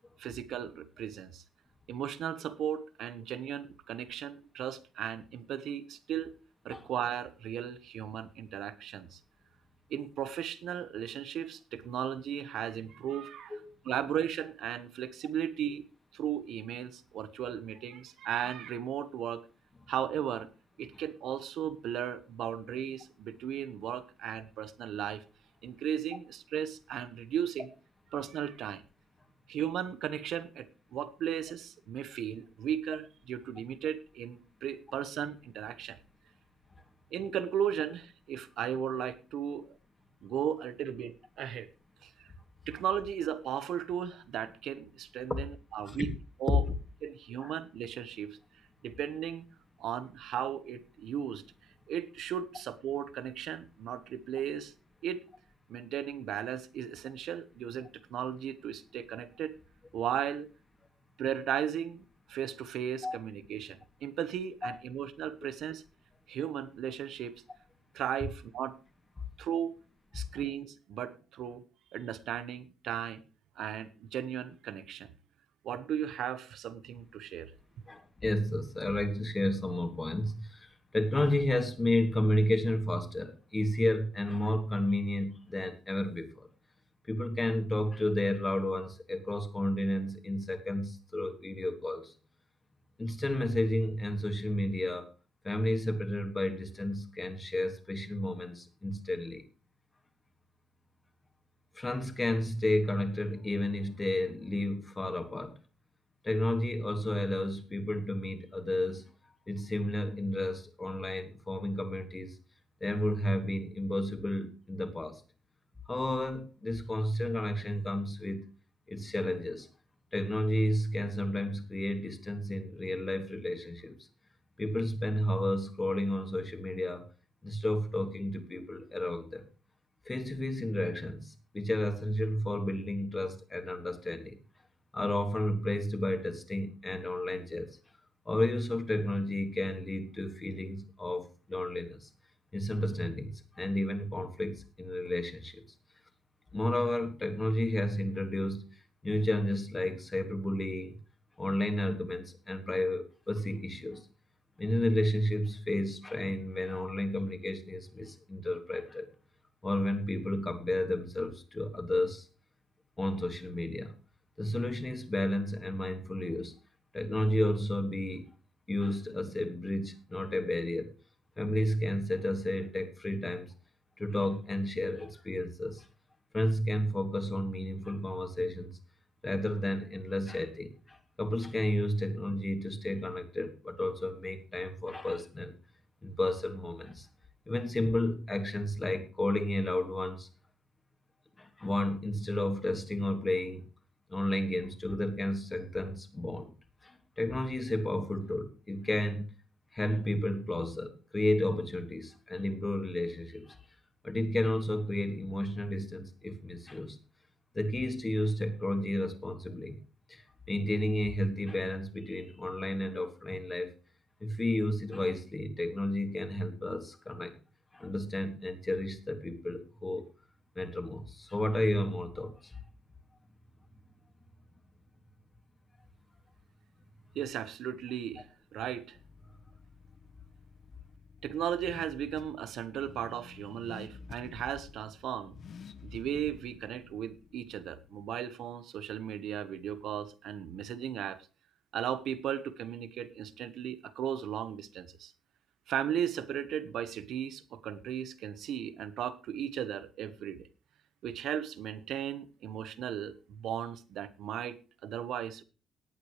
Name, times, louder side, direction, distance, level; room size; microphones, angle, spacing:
voice 1, 0.2-1.4 1.9-6.3 6.6-9.2 9.9-15.8 16.1-19.4 19.9-20.5 20.8-25.2 25.6-27.7 28.1-28.8 29.5-36.0 37.1-39.7 40.2-41.7 42.0-42.3 42.7-46.1 46.4-46.7 47.0-48.4 48.8-49.4 49.8-51.4 51.9-54.7 55.0-55.2 55.7-59.5 59.9-60.5 61.2-65.8 66.3-67.4 67.9-68.8 69.4-69.7 70.1-71.6 71.9-73.2 73.6-75.1 75.6-77.5 227.1-228.3 228.5-229.0 231.2-235.4 235.9-241.3 241.7-245.1 245.7-250.5 251.0-255.4, right 9 dB, 75° right, 1.2 m, -36 dB
voice 2, 77.9-86.5 87.1-92.1 93.0-95.1 95.4-99.5 101.7-105.6 106.2-109.1 109.5-112.4 112.8-115.2 115.9-118.5 118.9-119.7 120.1-124.0 124.6-127.1 127.4-129.5 130.0-134.4 134.9-137.8 138.3-142.1 142.5-145.6 146.5-151.0 151.4-154.1 154.6-159.1 159.6-162.3 163.0-164.0 164.4-166.6 166.9-168.2 168.7-170.9 171.4-173.5 174.0-175.9 176.3-178.8 179.2-185.5 186.0-187.1 187.5-190.3 191.4-193.7 194.1-196.5 196.8-199.2 199.7-203.6 204.0-207.0 207.5-209.8 210.1-213.7 214.2-217.4 217.7-220.1 220.6-222.6, left 1 dB, 20° left, 2.7 m, -32 dB
Car / Accelerating revving vroom, 228.9-238.1, left 5 dB, 55° left, 1.3 m, -51 dB
18.5 x 8.9 x 3.3 m
cardioid pair, 90°, 0 cm